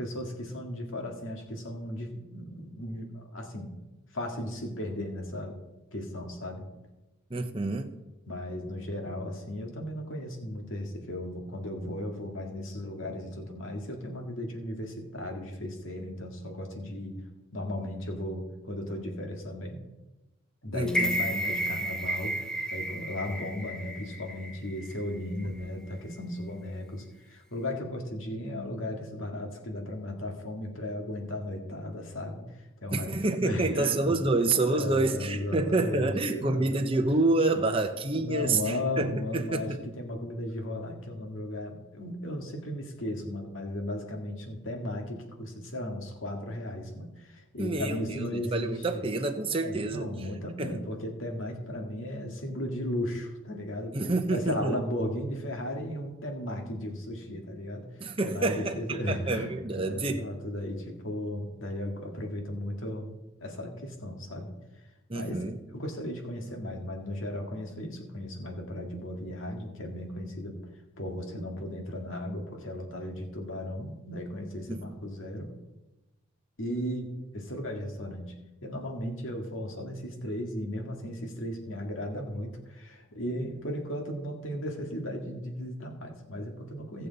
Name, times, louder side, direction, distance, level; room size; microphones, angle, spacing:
voice 1, 0.0-3.7 4.1-5.6 5.9-6.6 8.3-17.2 17.5-19.8 20.6-22.4 22.7-33.1 33.4-34.2 34.7-36.8 38.1-49.0 49.5-54.0 54.3-57.8 58.2-59.5 59.8-63.1 63.4-64.5 65.1-70.6 71.0-75.5 76.6-78.3 78.6-87.1, left 1 dB, 70° left, 2.0 m, -36 dB
voice 2, 7.3-7.9 20.7-21.2 32.9-39.8 47.6-50.1 50.6-50.8 53.9-54.8 58.0-60.3 65.1-65.6 74.7-74.8, right 2 dB, 25° right, 0.8 m, -28 dB
sound 1, 20.9-25.0 25.4-25.5, equal, 5° left, 0.7 m, -32 dB
17.5 x 6.8 x 4.1 m
head